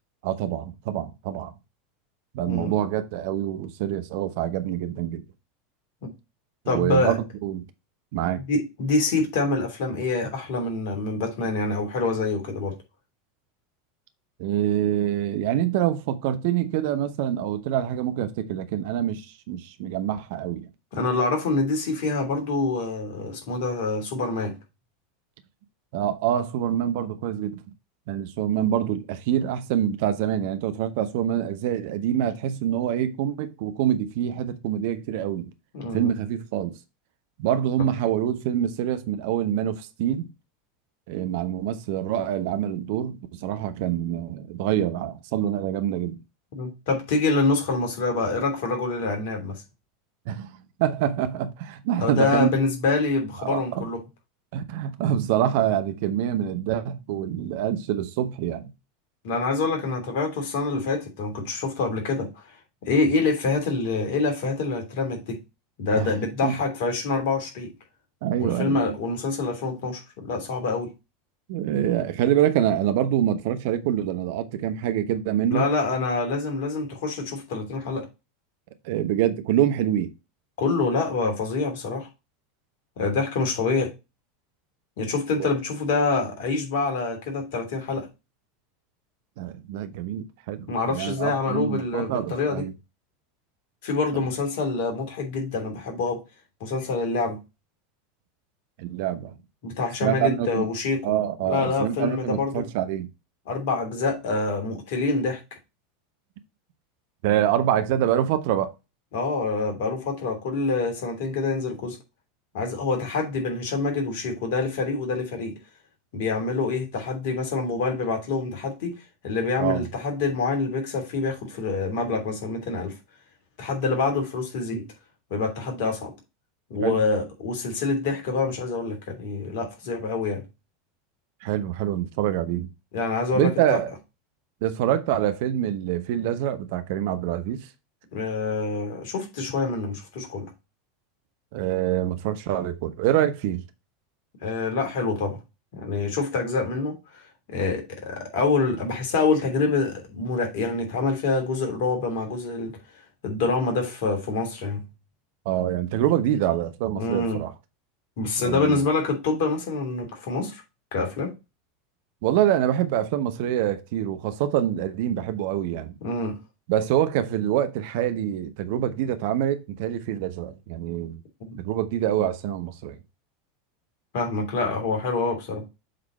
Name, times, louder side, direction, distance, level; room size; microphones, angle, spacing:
voice 1, 0.2-1.5 2.3-5.2 6.6-7.7 8.1-8.4 14.4-20.7 25.9-27.6 28.1-35.5 35.9-36.7 37.4-40.3 41.1-46.2 50.3-50.5 50.8-52.5 53.4-53.9 54.5-58.7 66.0-66.1 66.4-66.6 68.2-69.0 71.5-75.7 78.8-80.1 85.4-85.5 89.4-92.7 94.1-94.2 98.8-99.4 100.0-100.7 101.0-103.1 107.2-108.7 119.6-119.9 126.8-127.0 131.4-132.7 133.3-133.9 134.6-137.7 141.5-143.6 155.4-157.5 158.4-158.8 162.2-165.9 166.7-171.2 171.6-172.9, right 11 dB, 55° right, 1.0 m, -25 dB
voice 2, 6.7-7.2 8.5-12.7 20.9-24.5 35.7-36.1 46.6-49.6 52.0-54.0 59.2-62.3 62.8-65.4 65.8-67.7 68.4-70.9 75.5-78.0 80.6-82.1 83.0-83.9 85.0-88.1 90.7-92.6 93.8-96.2 96.6-97.4 99.6-101.0 101.4-102.6 103.5-105.4 109.1-112.0 112.5-115.5 116.1-119.0 119.2-122.9 123.6-124.8 125.3-126.1 126.7-130.4 132.9-133.8 138.1-140.5 144.4-145.4 145.7-147.2 147.5-152.8 153.2-154.8 157.0-157.4 158.2-160.6 160.9-161.3 166.0-166.4 171.5-171.6 174.1-175.6, left 3 dB, 55° left, 3.0 m, -26 dB
7.6 x 4.1 x 4.3 m
figure-of-eight pair, 80°, 0 cm